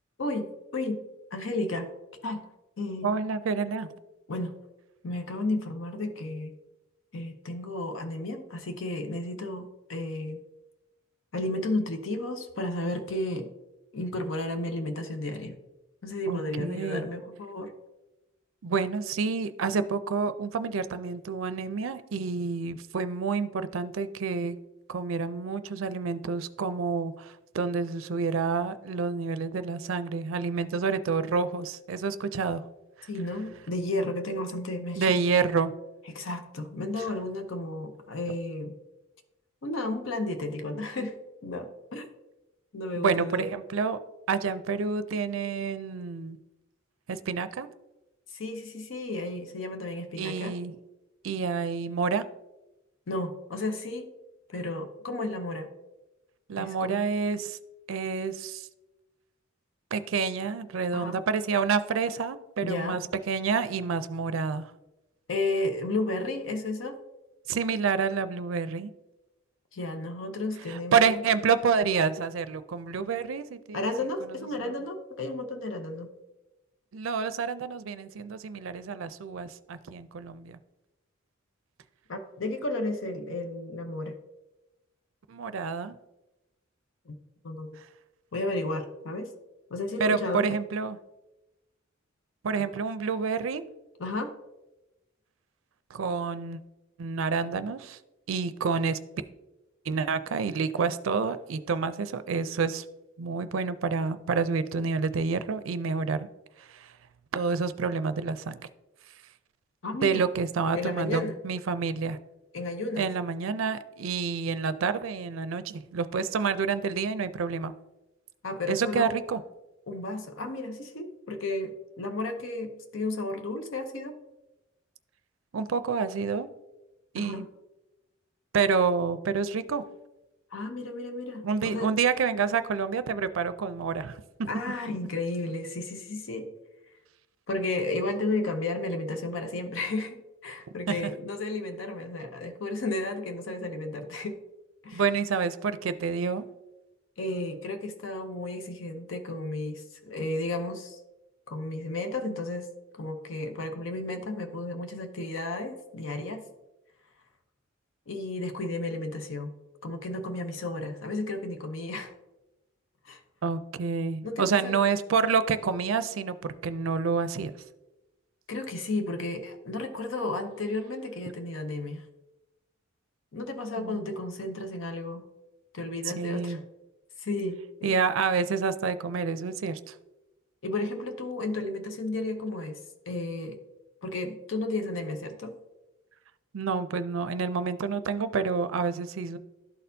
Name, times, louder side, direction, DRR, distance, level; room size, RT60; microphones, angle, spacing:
voice 1, 0.2-1.0 1.3-1.9 2.2-2.4 2.8-3.1 4.3-4.6 5.0-6.5 7.1-10.4 11.3-13.5 13.9-15.6 16.0-17.7 33.1-35.2 36.1-38.7 39.6-41.1 41.4-42.1 42.7-43.5 48.3-50.5 53.1-54.1 54.5-55.7 56.6-57.0 60.9-61.2 62.6-63.0 65.3-67.0 69.7-71.1 73.7-76.1 82.1-84.2 87.1-87.2 87.4-87.8 88.3-89.3 89.7-90.5 94.0-94.3 109.8-110.2 110.7-111.3 112.5-113.1 118.4-119.1 119.9-124.1 127.2-127.5 130.5-131.9 134.5-136.5 137.5-144.4 144.8-145.0 147.2-151.0 151.5-152.7 153.0-156.4 158.1-159.5 159.8-162.1 163.0-163.2 164.2-164.7 165.2-165.3 168.5-172.0 173.3-175.2 175.7-176.6 177.2-177.9 180.6-182.8 183.1-183.6 184.0-185.5, left 2 dB, 70° left, 7 dB, 0.7 m, -33 dB
voice 2, 3.0-3.9 16.3-17.1 18.6-24.6 24.9-32.6 33.0-33.1 35.0-35.7 43.0-44.0 44.3-46.4 47.1-47.7 50.2-50.8 51.2-52.2 56.5-57.6 57.9-58.7 59.9-63.0 63.3-64.7 67.5-68.9 70.7-73.9 74.6-74.7 76.9-80.6 85.3-85.9 90.0-91.0 92.4-93.6 95.9-96.6 97.0-98.0 98.3-99.0 99.9-102.8 103.2-106.3 106.6-106.9 107.3-108.5 110.0-112.2 113.0-117.7 118.7-119.4 125.5-126.5 127.1-127.5 128.5-129.8 131.4-134.5 140.9-141.1 144.9-146.4 163.4-167.5 173.8-174.1 176.1-176.6 177.8-179.9 186.5-189.4, right 5 dB, 80° right, 13 dB, 0.4 m, -28 dB
12.5 x 4.3 x 2.7 m, 1.0 s
head